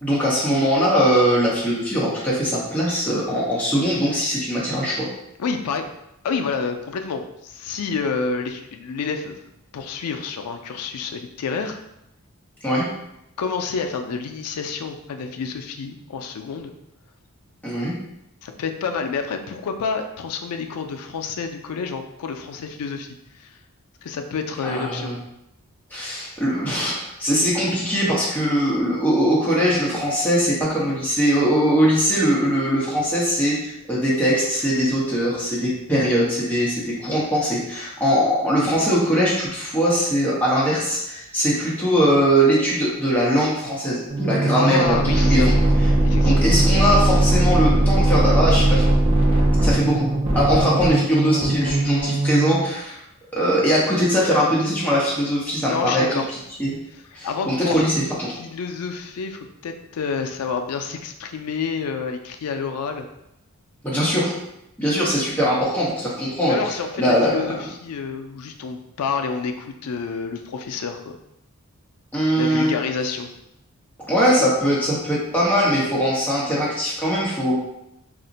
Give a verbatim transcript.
Donc à ce moment-là, euh, la philosophie aura tout à fait sa place euh, en, en seconde, donc si c'est une matière à choix. Oui, pareil. Ah oui, voilà, complètement. Si euh, l'é- l'élève veut poursuivre sur un cursus littéraire, Ouais, commencer à faire de l'initiation à la philosophie en seconde, oui. ça peut être pas mal. Mais après, pourquoi pas transformer les cours de français du collège en cours de français philosophie? Est-ce que ça peut être euh, une option? Le- C'est c'est compliqué parce que le- au, au collège, le français, c'est pas comme au lycée. Au, au- au lycée, le, le- le français, c'est euh, des textes, c'est des auteurs, c'est des périodes, c'est des, c'est des courants de pensée. En, le français au collège, toutefois, c'est euh, à l'inverse. C'est plutôt euh, l'étude de la langue française, de la grammaire, de la Ah oui, conjugaison. Donc, effectivement. est-ce qu'on a forcément le temps de faire... Ah, je sais pas, ça fait beaucoup. Apprendre à apprendre les figures de style, le subjonctif présent, euh, et à côté de ça, faire un peu d'initiation à la philosophie, ça me Non, je suis paraît d'accord. compliqué. Avant de Bon, peut-être au pouvoir lycée, par contre. philosopher, il faut peut-être euh, savoir bien s'exprimer, euh, écrit à l'oral. Bah, bien sûr, bien sûr, c'est super important pour se faire Ou comprendre. alors si on fait de la La, la- philosophie euh, où juste on parle et on écoute euh, le professeur, quoi. La Hum, vulgarisation. ouais, ça peut être, ça peut être pas mal, mais il faut rendre ça interactif quand même. Faut,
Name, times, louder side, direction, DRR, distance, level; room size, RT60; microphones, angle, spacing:
voice 1, 0.0-5.1 12.6-12.9 17.6-17.9 24.6-25.1 25.9-45.5 46.2-48.8 49.6-50.1 50.3-53.0 53.3-56.2 56.6-56.8 57.1-58.4 63.8-64.3 64.8-66.6 67.0-67.5 72.1-72.7 74.1-77.6, equal, 5° left, -7 dB, 0.8 m, -21 dB
voice 2, 5.4-5.9 6.2-9.4 9.7-11.8 13.4-16.7 18.4-23.1 23.4-23.5 24.0-25.1 44.5-45.5 46.0-46.5 55.6-56.3 56.9-57.8 58.4-63.1 66.1-71.2 72.4-73.3, left 5 dB, 90° left, 6 dB, 0.4 m, -28 dB
sound 1, 44.1-52.7, right 1 dB, 25° right, 0.4 m, -19 dB
2.5 x 2.1 x 3.9 m, 0.84 s
head